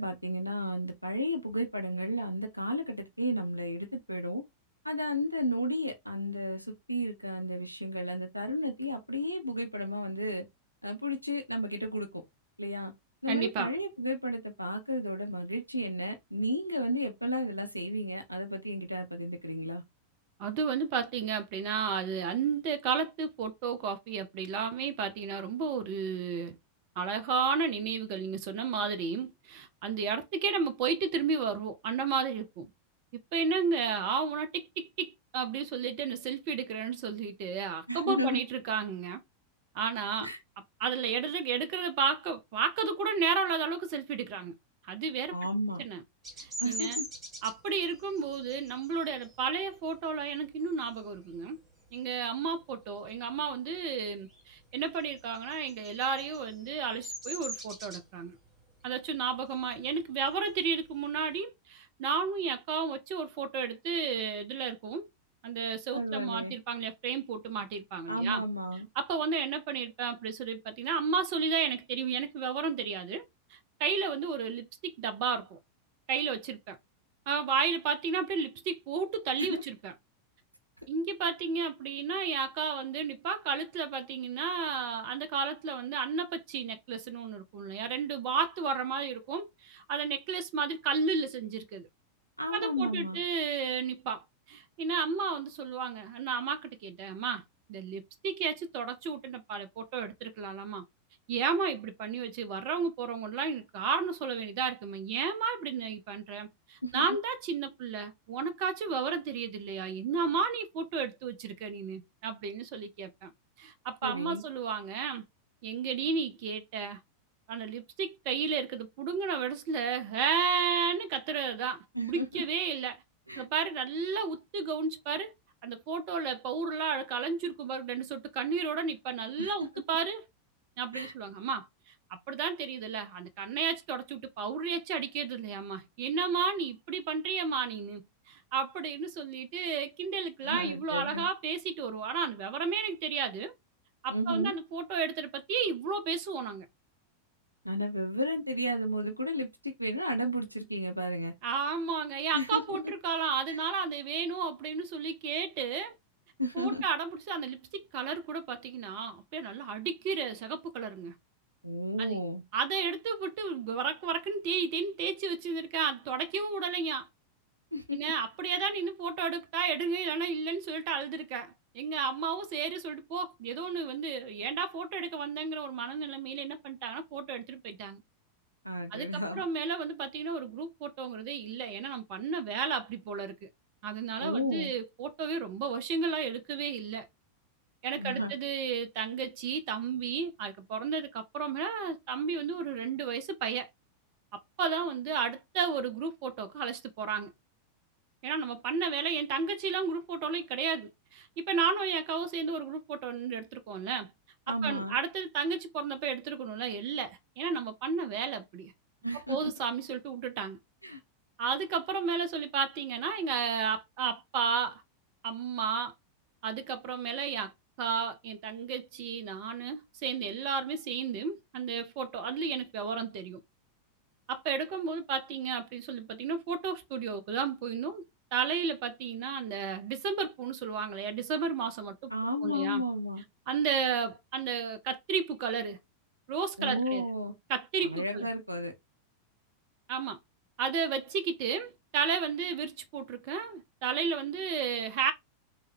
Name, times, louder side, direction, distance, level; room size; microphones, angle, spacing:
voice 1, 0.0-4.4 4.8-10.4 10.8-12.2 12.6-12.9 13.2-19.8 37.9-38.4 40.2-40.4 45.3-45.8 46.6-47.0 65.9-66.5 68.1-68.9 79.4-79.6 92.4-93.2 106.8-107.0 114.0-114.4 121.9-122.4 123.3-123.4 129.4-129.5 130.9-131.1 140.4-141.3 144.1-144.5 147.6-151.3 152.3-152.8 153.5-153.6 156.4-156.8 161.6-162.4 167.7-168.0 178.6-179.4 184.2-184.7 188.0-188.3 204.5-205.0 209.0-209.5 210.8-211.0 232.1-233.2 236.6-237.3 237.8-238.7, equal, 90° right, 0.5 m, -33 dB
voice 2, 13.3-13.7 20.4-26.6 27.0-32.7 33.3-39.2 39.7-40.3 40.8-44.5 44.8-45.4 45.8-46.0 46.4-47.0 47.4-51.6 51.9-58.4 58.8-65.1 65.4-68.4 69.0-75.6 76.1-76.8 77.3-79.9 80.9-91.9 92.5-97.4 97.7-100.8 101.3-113.3 113.6-115.2 115.6-117.0 117.5-123.0 123.4-125.3 125.6-130.2 130.8-131.7 132.1-143.5 144.0-146.7 151.4-155.9 156.5-161.2 162.0-162.2 162.5-167.1 167.9-178.0 178.9-183.5 183.8-187.1 187.8-193.7 194.3-197.3 198.2-204.1 204.6-208.7 209.1-210.6 211.4-214.8 215.2-215.9 216.4-217.5 217.8-223.4 224.3-228.0 228.3-232.1 232.4-232.8 233.5-235.8 236.3-237.0 237.5-238.3 239.9-240.2 240.6-245.1, right 6 dB, 45° right, 0.6 m, -33 dB
Bird vocalization bird call bird song, 46.2-51.4 51.9-52.2 52.5-53.7 54.0-61.4, right 1 dB, 20° right, 1.6 m, -44 dB
3.2 x 2.2 x 3.4 m
figure-of-eight pair, 90°, 0 cm